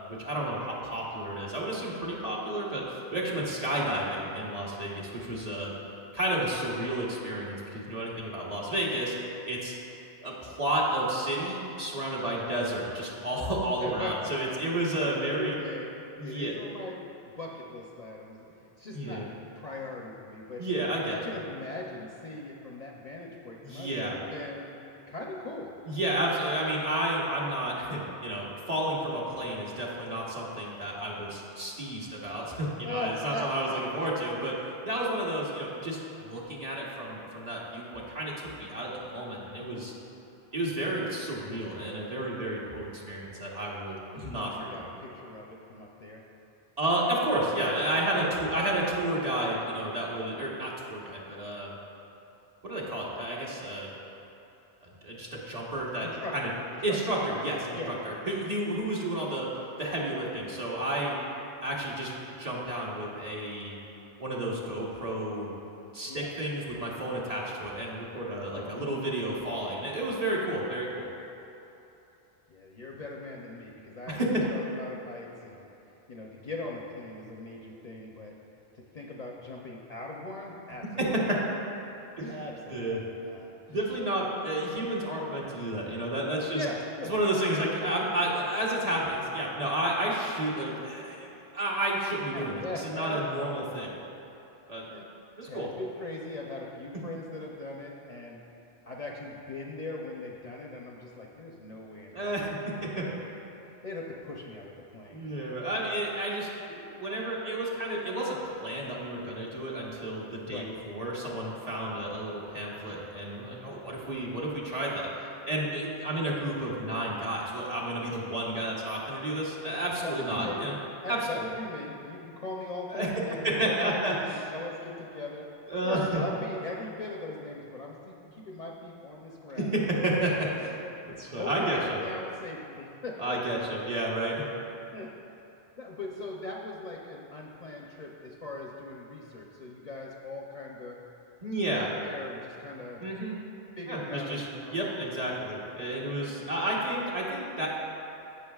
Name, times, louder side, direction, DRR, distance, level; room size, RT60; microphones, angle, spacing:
voice 1, 0.2-5.7 6.1-9.1 9.5-9.7 10.2-15.5 16.2-16.5 18.9-19.3 20.6-21.2 23.6-24.2 25.8-34.5 34.8-39.9 40.5-44.8 46.8-51.8 52.6-53.9 54.8-56.5 56.8-59.5 59.8-61.1 61.6-63.8 64.2-65.5 65.9-71.1 74.1-74.4 81.0-81.4 82.2-82.4 82.7-83.0 83.7-86.6 87.1-93.9 94.7-94.9 95.4-95.7 102.1-103.1 105.1-115.1 115.5-120.7 121.1-121.3 122.9-124.1 125.7-126.2 129.6-130.8 131.1-132.0 133.2-134.5 141.4-141.9 143.0-143.4 143.9-144.5 144.7-147.7, right 1 dB, 40° right, -5 dB, 1.2 m, -31 dB
voice 2, 13.8-14.3 15.0-17.0 17.4-19.2 19.6-20.6 21.1-24.7 25.1-25.7 32.8-34.1 44.1-46.2 48.3-48.8 56.0-57.0 57.7-57.9 66.1-66.3 68.5-68.9 72.5-74.2 74.5-75.7 76.1-78.3 78.9-80.8 82.3-83.8 86.5-87.1 92.3-93.2 94.9-95.1 95.4-98.4 98.8-102.5 102.8-103.3 103.8-105.3 110.5-110.7 120.0-120.6 121.0-125.5 125.8-129.7 131.1-133.4 134.9-135.1 135.8-141.0 141.7-143.0 143.8-145.0 146.2-146.5, left 2 dB, 45° left, -2 dB, 0.6 m, -40 dB
14.5 x 5.8 x 2.3 m, 2.9 s
omnidirectional pair, 1.0 m